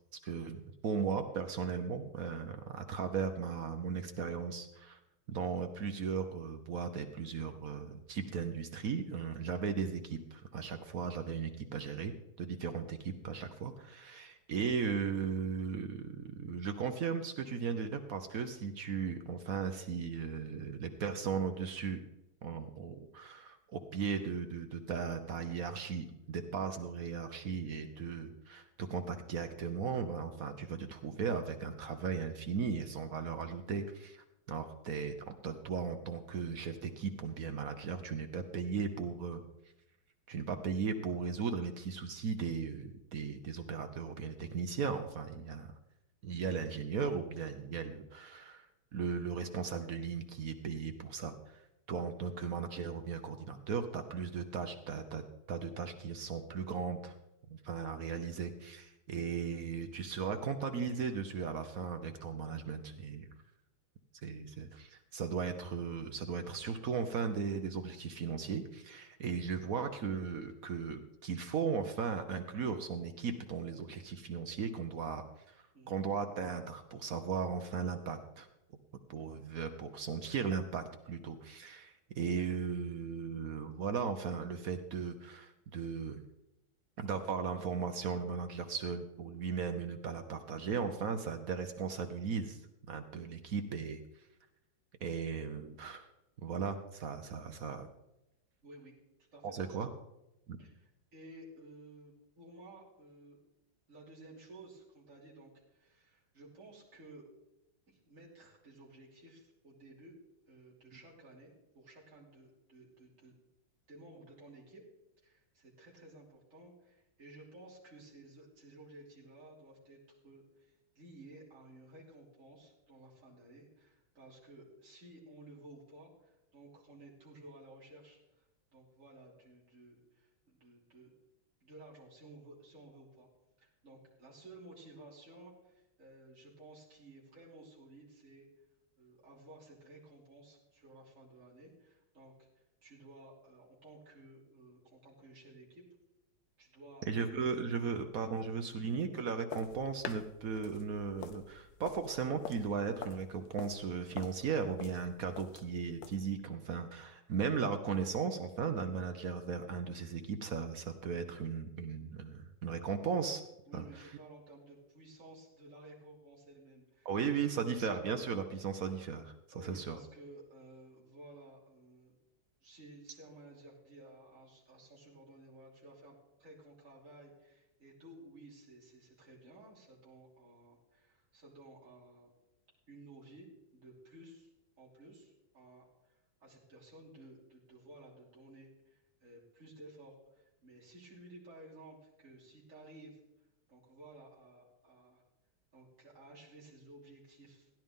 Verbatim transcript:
Parce que pour moi, personnellement, euh, à travers ma, mon expérience dans plusieurs euh, boîtes et plusieurs euh, types d'industries, euh, j'avais des équipes. À chaque fois, j'avais une équipe à gérer, de différentes équipes à chaque fois. Et euh, je confirme ce que tu viens de dire parce que si tu, enfin, si euh, les personnes au-dessus, en- au, au pied de, de, de ta, ta hiérarchie dépassent leur hiérarchie et te, te contactent directement, ben, enfin, tu vas te trouver avec un travail infini et sans valeur ajoutée. Alors, t'es, en- toi, en tant que chef d'équipe ou bien manager, tu n'es pas payé pour, euh, tu n'es pas payé pour résoudre les petits soucis des, des, des opérateurs ou bien des techniciens. Enfin, il y a, il y a l'ingénieur ou bien il y a le, le, le responsable de ligne qui est payé pour ça. Toi, en tant que manager ou bien coordinateur, tu as plus de tâches, tu as, de tâches qui sont plus grandes, enfin, à réaliser. Et tu seras comptabilisé dessus à la fin avec ton management. Et c'est, c'est- ça doit être, euh, ça doit être surtout enfin des, des objectifs financiers. Et je vois que, que, qu'il faut enfin inclure son équipe dans les objectifs financiers qu'on doit, qu'on doit atteindre pour savoir enfin l'impact, pour, pour, pour sentir l'impact plutôt. Et euh, voilà, enfin, le fait de, de, d'avoir l'information, le manager seul pour lui-même et ne pas la partager, enfin, ça déresponsabilise un peu l'équipe et et euh, pff, voilà, ça, ça, ça. Oui, oui, tout à On fait sait d'accord. quoi? Et euh, pour moi, euh, la deuxième chose, comme tu as dit, donc, je pense que mettre des objectifs au début euh, de chaque année pour chacun de, de- de- de- des membres de ton équipe, c'est très très important. Et je pense que ces, ces objectifs-là doivent être liés à une récompense dans la fin d'année. Parce que si on ne le vaut pas, donc on est toujours à la recherche donc voilà, du, du- de, de, de l'argent, si on veut, si on veut ou pas. Donc la seule motivation, euh, je pense, qui est vraiment solide, c'est euh, avoir cette récompense sur la fin de l'année. Donc tu dois, euh, en tant que, euh, en tant que chef d'équipe, tu dois Et je veux, je veux, pardon, je veux souligner que la récompense ne peut, ne, pas forcément qu'il doit être une récompense euh, financière ou bien un cadeau qui est physique. Enfin, même la reconnaissance, enfin, d'un manager vers un de ses équipes, ça, ça peut être une, une, euh, une récompense. Oui, Enfin, mais tu parles en termes de puissance de la récompense elle-même. oui, oui, ça diffère. Bien sûr, la puissance, ça diffère. Ça, c'est Oui, parce sûr. que euh, voilà, euh, si, si un manager dit à, à- à son subordonné, voilà, tu vas faire un très grand travail et tout, oui, c'est c'est- c'est très bien, ça donne, euh, ça donne euh, une envie de plus en plus à, à cette personne de, de, de, voilà, de donner euh, plus d'efforts. Mais si tu lui dis par exemple que si tu arrives donc voilà, à, à- donc à achever ses objectifs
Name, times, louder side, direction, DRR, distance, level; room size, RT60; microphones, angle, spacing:
voice 1, 0.2-5.0 5.3-12.1 12.4-22.0 22.4-39.4 40.3-45.7 46.2-48.6 48.9-51.6 51.9-57.1 57.5-63.3 64.2-78.5 79.1-86.2 87.0-92.6 92.9-94.0 95.0-96.1 96.4-97.9 99.5-99.9 100.5-100.6 147.1-163.4 163.7-163.9 167.0-170.0, right 6 dB, 65° right, 7 dB, 0.8 m, -37 dB
voice 2, 98.6-98.9 99.3-99.8 100.6-103.4 103.9-107.3 107.9-110.1 110.5-113.3 113.9-114.8 115.2-128.5 128.7-131.1 131.6-133.3 133.6-138.5 139.0-145.8 146.6-147.1 148.6-148.8 163.6-167.7 169.5-172.2 172.6-182.3 182.9-184.5 184.8-193.2 193.7-195.2 195.7-197.7, right 2 dB, 35° right, -5 dB, 3.3 m, -55 dB
sound 1, 149.5-156.3, left 8 dB, 70° left, 0.9 m, -47 dB
16.5 x 10.5 x 3.7 m, 0.92 s
omnidirectional pair, 2.4 m